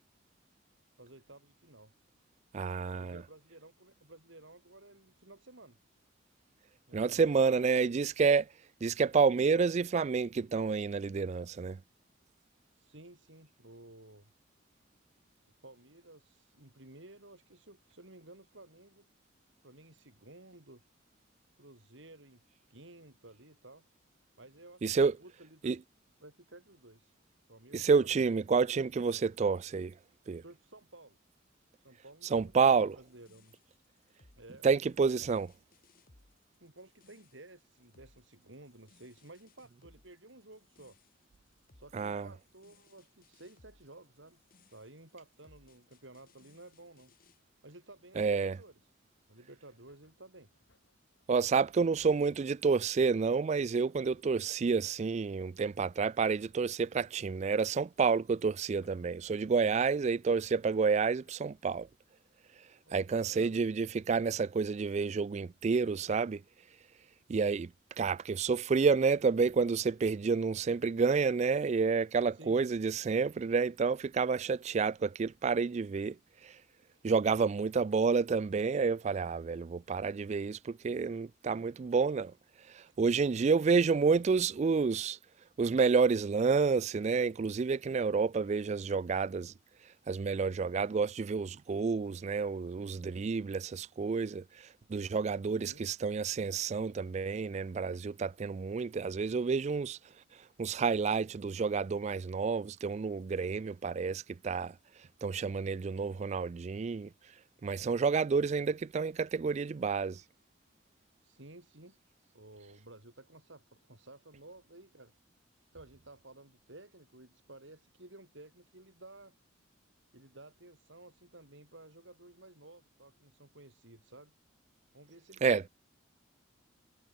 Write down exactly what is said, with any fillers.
As oitavas de final. Ah. O Brasileirão, o Brasileirão agora é no final de semana. Final de semana, né? E diz que é, diz que é Palmeiras e Flamengo que estão aí na liderança, né? Sim, sim. O Palmeiras em primeiro, acho que se eu, se eu não me engano, o Flamengo. Flamengo em segundo, Cruzeiro em quinto ali e tal. Mas eu acho E que a seu, disputa ali vai, e, vai ficar entre os dois. e Palmeiras e seu Flamengo. time? Qual time que você torce aí, Pedro? Torço pro São Paulo. São Paulo não São cai no Paulo? Brasileirão. É, Tá em que posição? São Paulo que tá em décimo, décimo segundo, não sei. Mas empatou, ele perdeu um jogo só. Só que ele Ah, empatou, acho que seis, sete jogos, sabe? Tá aí empatando no campeonato ali não é bom, não. Mas ele tá bem na é. Libertadores. Na Libertadores ele tá bem. Ó, sabe que eu não sou muito de torcer, não, mas eu, quando eu torcia assim, um tempo atrás, parei de torcer pra time, né? Era São Paulo que eu torcia também. Eu sou de Goiás, aí torcia pra Goiás e pro São Paulo. Aí cansei de, de ficar nessa coisa de ver jogo inteiro, sabe? E aí, cara, porque eu sofria, né, também quando você perdia, não sempre ganha, né? E é aquela Sim, coisa de sempre, né? Então eu ficava chateado com aquilo, parei de ver. Jogava muita bola também, aí eu falei, ah, velho, eu vou parar de ver isso porque não tá muito bom, não. Hoje em dia eu vejo muitos os, os melhores lances, né? Inclusive aqui na Europa vejo as jogadas, as melhores jogadas, gosto de ver os gols, né? Os, os dribles, essas coisas, dos jogadores que sim. estão em ascensão também, né? No Brasil tá tendo muita. Às vezes eu vejo uns, uns highlights dos jogadores mais novos, tem um no Grêmio, parece que tá, estão chamando ele de um novo Ronaldinho, mas são jogadores ainda que estão em categoria de base. Sim, sim. O Brasil tá com uma safra, uma safra nova aí, cara. Então a gente tá falando do técnico e parece que ele é um técnico que ele dá, ele dá atenção assim também para jogadores mais novos, tal, que não são conhecidos, sabe? Vamos ver se ele É,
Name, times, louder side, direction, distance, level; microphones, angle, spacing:
voice 1, 1.0-1.9 2.9-5.8 6.9-7.8 12.7-14.3 15.6-19.1 19.6-20.8 21.6-22.4 22.7-23.8 24.4-25.8 26.2-27.1 27.5-28.2 30.3-31.2 31.8-33.5 34.4-34.7 36.6-41.0 41.7-44.4 44.7-47.1 47.6-48.7 49.3-50.5 62.8-63.6 72.3-72.7 76.9-77.4 82.8-83.4 95.6-95.9 111.2-112.0 112.3-115.1 115.7-119.3 120.1-124.3 124.9-125.7, right 2 dB, 70° right, 4.7 m, -54 dB
voice 2, 2.5-3.2 6.9-8.5 8.8-11.8 24.8-25.1 25.6-25.8 27.7-29.9 30.3-30.4 32.3-33.0 34.6-35.5 41.9-42.3 48.2-48.6 51.3-61.9 62.9-66.4 67.3-67.7 68.0-76.2 76.4-76.6 77.0-82.3 82.7-85.2 85.6-89.5 90.1-100.0 100.6-104.7 105.2-107.1 107.6-110.2 125.4-125.6, right 5 dB, 35° right, 0.3 m, -29 dB
Trap loop drop, 32.3-47.4, left 2 dB, 45° left, 2.2 m, -65 dB
sound 1, 49.7-61.3, left 2 dB, 70° left, 7.9 m, -74 dB
head